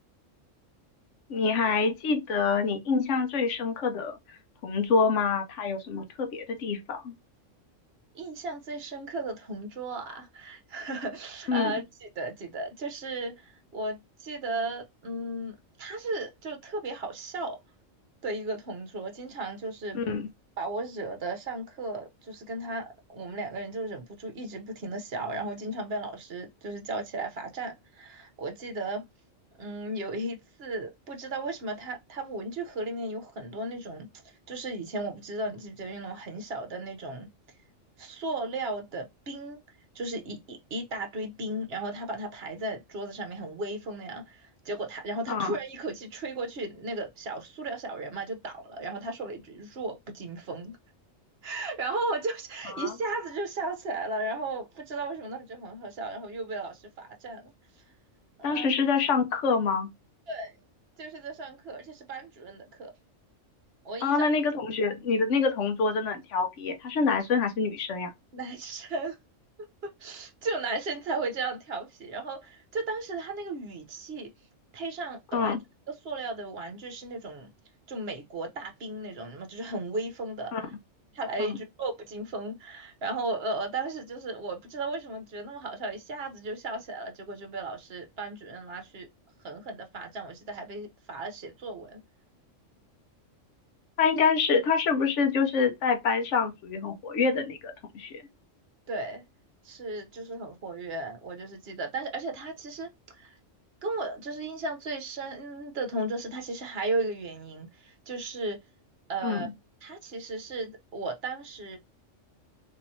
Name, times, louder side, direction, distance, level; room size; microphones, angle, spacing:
voice 1, 1.3-4.2 4.6-7.1 11.5-11.7 19.9-20.3 45.3-45.5 52.8-52.9 58.4-59.9 64.0-68.1 75.3-75.6 80.5-80.6 81.4-81.6 94.0-98.2 109.2-109.5, left 5 dB, 70° left, 1.1 m, -26 dB
voice 2, 8.1-17.6 18.2-20.0 20.6-29.0 29.6-37.3 38.0-39.6 39.9-50.8 51.4-57.5 58.4-58.7 60.3-60.5 61.0-62.9 63.8-64.2 68.3-69.2 69.6-74.3 74.7-75.6 76.0-77.5 77.9-80.7 81.1-89.1 89.4-92.0 98.9-99.2 99.6-103.4 103.8-108.6 109.1-109.5 109.8-111.8, right 2 dB, 55° right, 1.0 m, -35 dB
3.7 x 3.0 x 2.7 m
omnidirectional pair, 1.3 m